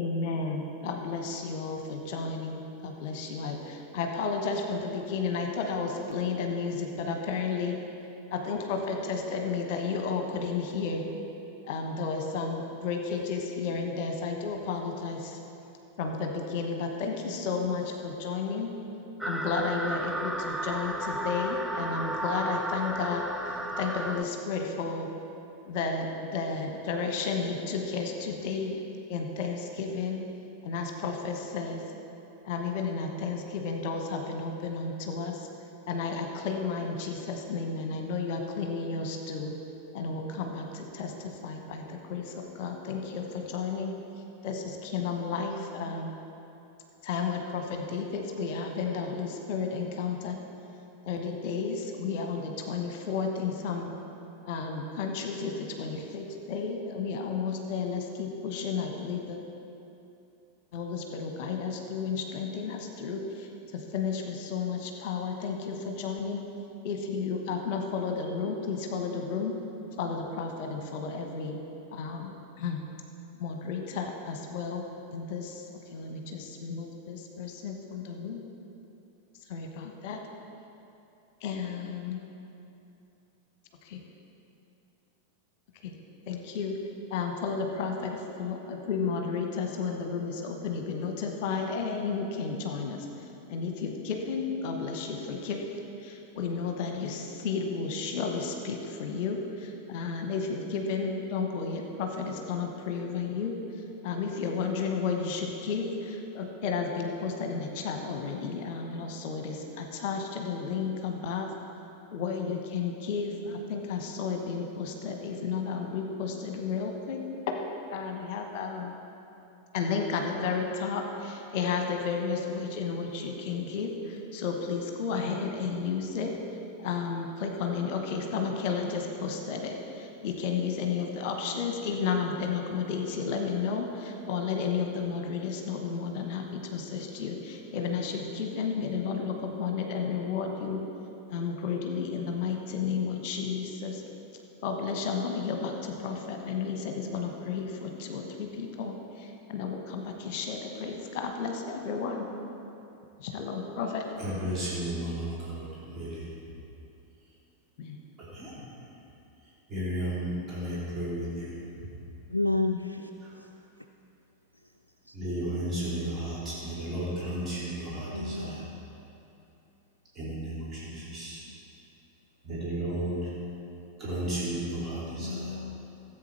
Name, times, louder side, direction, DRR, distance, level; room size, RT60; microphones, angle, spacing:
voice 1, 0.0-7.7 8.3-11.0 11.7-15.4 16.0-18.7 19.2-25.1 25.6-28.8 29.1-30.2 30.6-31.8 32.4-35.5 35.9-39.5 39.9-43.9 44.4-46.1 47.0-50.4 51.0-53.9 54.4-59.4 60.7-66.4 66.8-69.5 70.0-71.6 71.9-72.8 73.3-74.8 75.1-75.6 75.9-78.4 79.5-80.2 81.4-82.2 83.8-84.0 85.8-85.9 86.2-86.7 87.1-93.1 93.5-103.6 104.0-111.5 112.1-117.2 117.5-118.9 119.7-126.3 126.8-140.8 141.3-144.0 144.6-152.3 153.2-154.0 157.8-158.0, left 5 dB, 45° left, 3 dB, 1.2 m, -32 dB
sound 1, 19.2-24.2, right 1 dB, 5° right, 0.5 m, -33 dB
voice 2, 154.2-156.3 158.2-158.6 159.7-161.5 165.1-168.6 170.1-171.4 172.4-173.3 174.0-175.5, right 1 dB, 25° right, -8 dB, 2.9 m, -33 dB
voice 3, 162.3-163.1 163.4-163.5 165.1-165.2 168.0-168.8 171.0-171.1 171.5-171.6 175.2-176.0, left 2 dB, 85° left, 5 dB, 0.3 m, -32 dB
14.5 x 8.0 x 4.5 m, 2.8 s
figure-of-eight pair, 90°, 0 cm